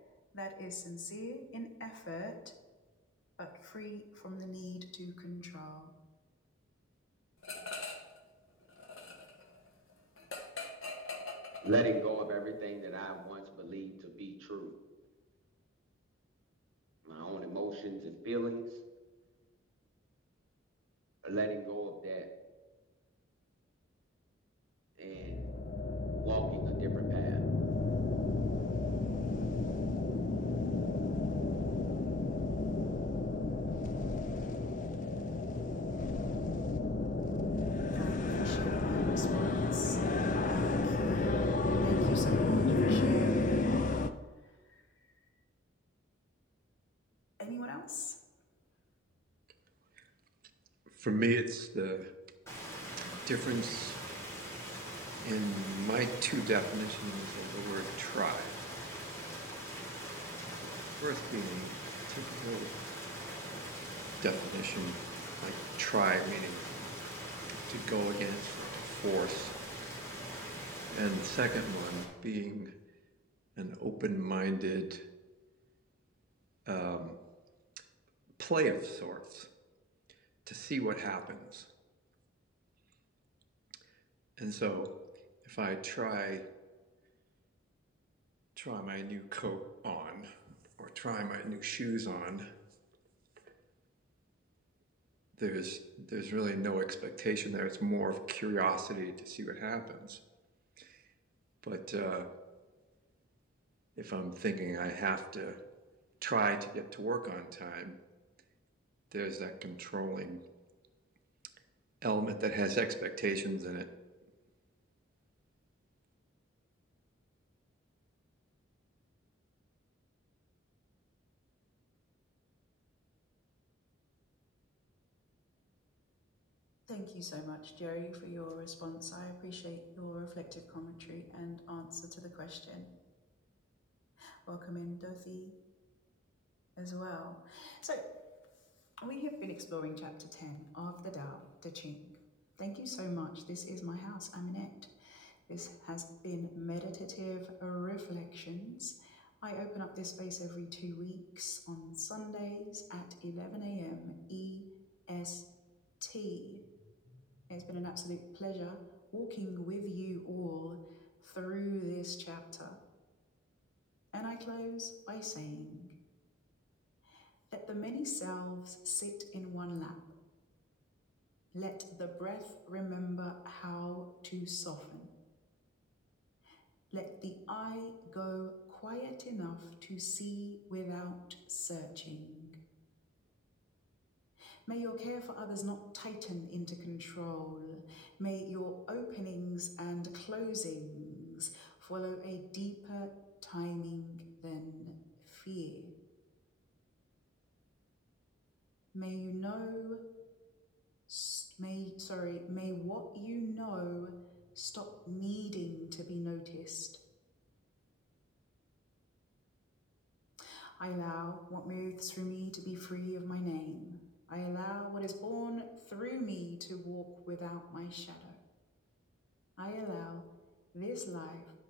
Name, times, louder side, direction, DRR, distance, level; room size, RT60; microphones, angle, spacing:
voice 1, 0.3-2.5 3.4-5.9 37.9-44.0 47.4-48.2 126.9-132.9 134.2-135.5 136.8-138.1 139.0-142.1 142.6-144.7 145.0-154.6 155.1-155.4 156.0-156.6 157.1-158.8 159.1-162.8 164.1-165.9 167.1-169.9 171.5-175.1 176.5-176.6 176.9-181.2 181.5-182.6 184.4-193.1 193.4-194.9 195.3-195.9 198.9-200.0 201.1-204.2 204.6-206.9 210.4-214.0 214.3-218.4 219.6-220.2 220.7-221.5, left 1 dB, 65° left, 6 dB, 1.2 m, -42 dB
sound 1, 7.4-8.2 8.5-12.3, left 3 dB, 85° left, 1.5 m, -43 dB
voice 2, 11.6-14.8 17.0-18.7 21.2-22.3 25.0-25.5 26.2-27.4, right 2 dB, 85° right, 7 dB, 1.2 m, -36 dB
sound 2, 25.1-44.1, left 3 dB, 40° left, 0.5 m, -32 dB
voice 3, 51.0-52.1 53.0-54.0 55.2-58.5 60.6-61.8 62.1-62.7 64.2-65.0 65.4-66.6 67.7-69.5 70.3-72.7 73.6-75.1 76.7-77.2 78.4-79.5 80.5-81.7 84.4-84.9 85.5-86.4 88.6-89.6 89.8-90.4 90.8-92.5 95.4-100.2 100.8-100.9 101.6-102.3 104.0-105.6 106.2-107.9 109.1-110.4 112.0-113.8, right 3 dB, 45° right, 8 dB, 0.7 m, -35 dB
sound 3, 52.5-72.0, equal, 15° left, 1.5 m, -43 dB
10.5 x 7.8 x 4.2 m, 1.3 s
head